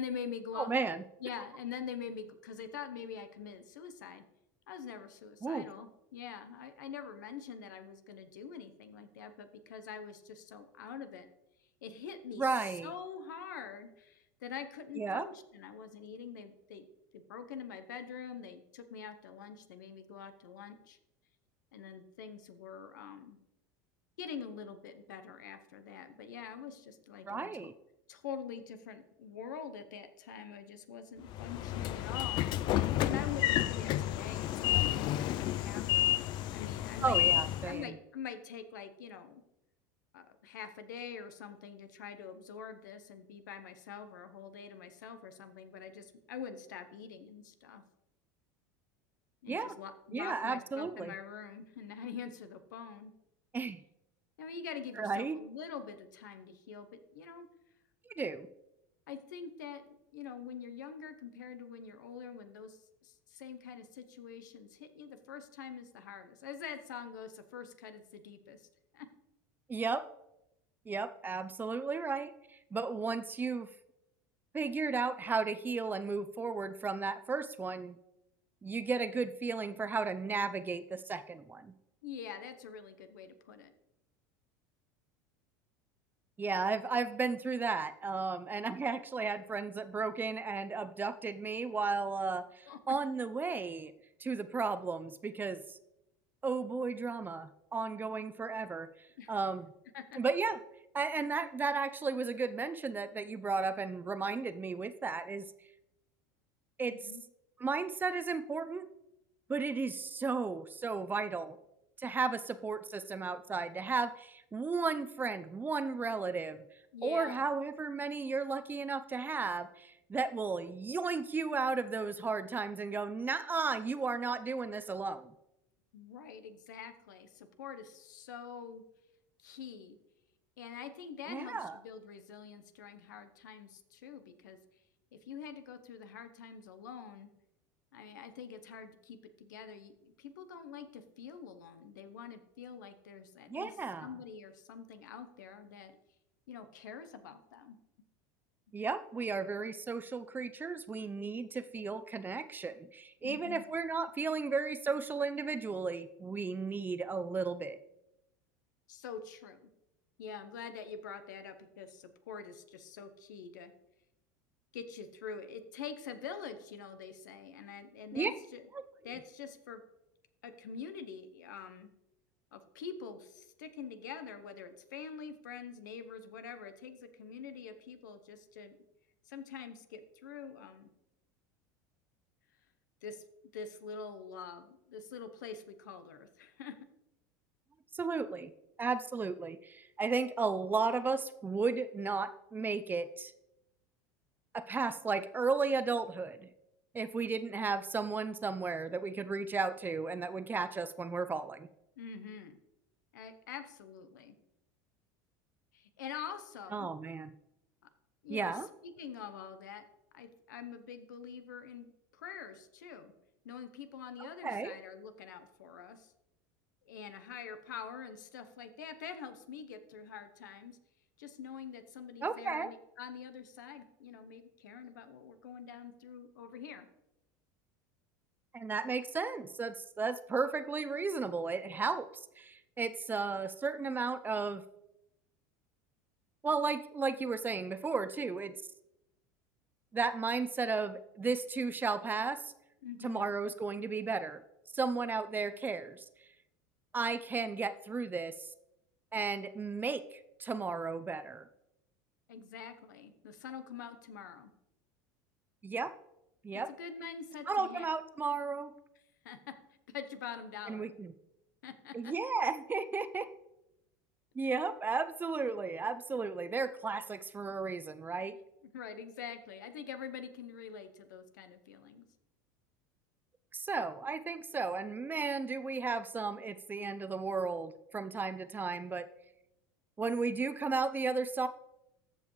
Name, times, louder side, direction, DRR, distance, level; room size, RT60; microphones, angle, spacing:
voice 1, 0.0-0.7 1.2-4.2 4.7-11.3 11.8-16.9 17.1-21.0 21.7-23.4 24.2-27.7 28.1-36.1 36.5-37.4 37.6-39.4 40.1-47.8 49.4-53.1 54.4-57.5 59.1-68.7 68.9-69.1 82.0-83.7 92.7-93.0 99.2-99.3 99.9-100.2 106.9-107.2 116.9-117.5 125.9-128.8 129.4-130.0 130.6-134.6 135.1-137.3 137.9-145.9 146.5-147.8 153.2-153.6 158.9-159.7 160.2-163.7 164.7-168.7 169.0-169.8 170.4-171.9 172.5-178.8 179.3-180.9 183.0-183.2 183.5-186.8 202.0-202.6 203.1-204.4 205.7-206.9 208.2-209.9 210.1-213.1 213.4-216.1 216.9-220.8 221.2-226.9 242.8-243.3 252.3-254.5 256.8-257.8 259.2-259.5 259.9-260.9 261.6-262.1 268.7-272.1, left 7 dB, 85° left, 11 dB, 0.9 m, -45 dB
voice 2, 0.6-1.0 5.4-5.6 12.4-12.9 15.0-15.3 27.2-27.7 37.0-37.9 49.5-49.7 50.1-51.1 53.5-53.8 55.0-55.4 58.2-58.5 69.7-70.1 70.9-73.7 74.5-78.0 78.6-81.7 86.4-93.9 94.2-95.8 96.4-98.9 99.3-99.7 100.2-100.6 100.9-105.5 106.8-107.0 107.6-108.9 109.5-111.6 112.0-116.6 117.0-125.3 131.3-131.8 143.5-144.1 148.7-157.8 168.1-168.3 187.9-188.5 188.8-193.3 194.5-196.5 196.9-201.7 206.7-207.3 208.3-208.7 214.4-214.8 222.2-222.7 228.5-234.6 236.4-238.5 239.9-242.5 243.0-244.4 244.7-246.1 246.9-248.5 249.1-251.5 255.6-255.9 256.4-256.7 257.5-258.7 260.7-261.1 261.9-263.3 264.3-268.3 273.5-279.1 280.0-281.5, right 4 dB, 20° right, 13 dB, 0.5 m, -34 dB
Train / Sliding door, 31.3-37.8, left 14 dB, 50° left, 0.4 m, -31 dB
14.0 x 5.5 x 3.2 m, 0.86 s
hypercardioid pair, 90°, 10 cm